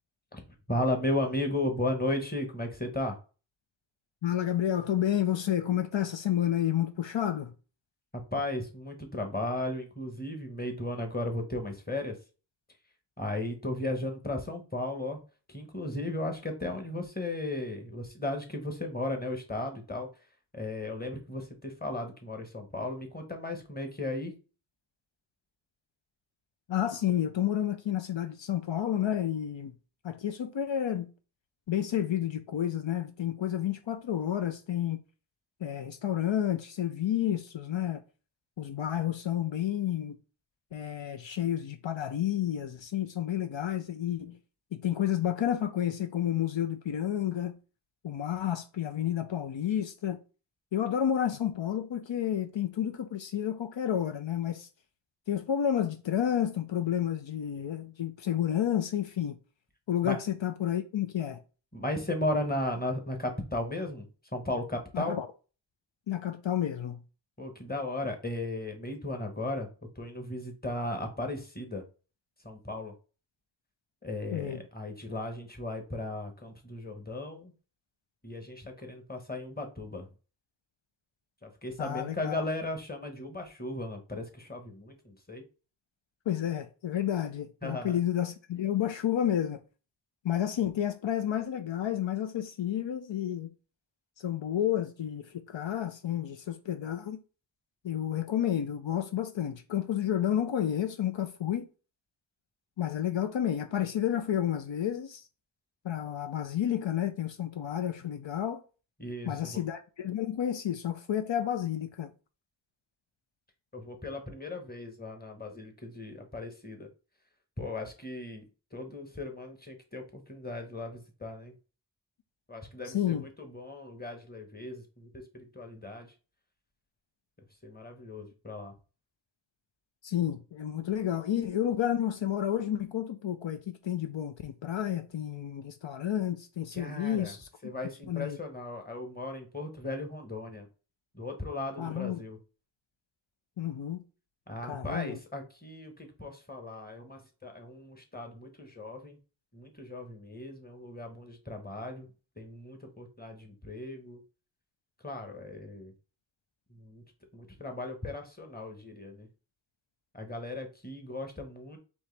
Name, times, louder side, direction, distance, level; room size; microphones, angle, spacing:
voice 1, 0.7-3.2 8.1-12.2 13.2-15.2 15.5-20.1 20.5-24.3 60.0-60.2 61.7-65.2 67.4-69.7 70.0-71.8 72.4-72.9 74.0-77.5 78.2-80.1 81.4-85.4 87.6-88.0 109.0-109.6 113.7-116.9 117.6-118.4 118.7-121.5 122.5-126.1 127.6-128.7 136.7-137.3 137.6-140.7 141.1-142.4 144.5-149.2 149.5-152.1 152.4-154.2 155.0-155.9 156.7-157.0 157.3-159.3 160.1-161.8, left 1 dB, 20° left, 1.2 m, -36 dB
voice 2, 4.2-7.5 26.7-29.7 30.0-31.1 31.7-35.0 35.6-38.0 38.6-40.2 40.7-44.4 44.7-47.6 48.0-50.2 50.7-54.7 55.3-59.4 59.9-61.4 64.9-65.3 66.1-67.0 74.3-74.6 81.8-82.4 86.3-89.6 90.2-93.5 94.2-97.2 97.8-101.7 102.8-105.3 105.8-108.6 109.3-112.1 122.8-123.2 130.0-137.5 138.1-138.4 141.8-142.2 143.6-144.0 144.6-145.2, left 10 dB, 80° left, 0.5 m, -30 dB
4.5 x 2.9 x 3.3 m
wide cardioid pair, 45°, 45 cm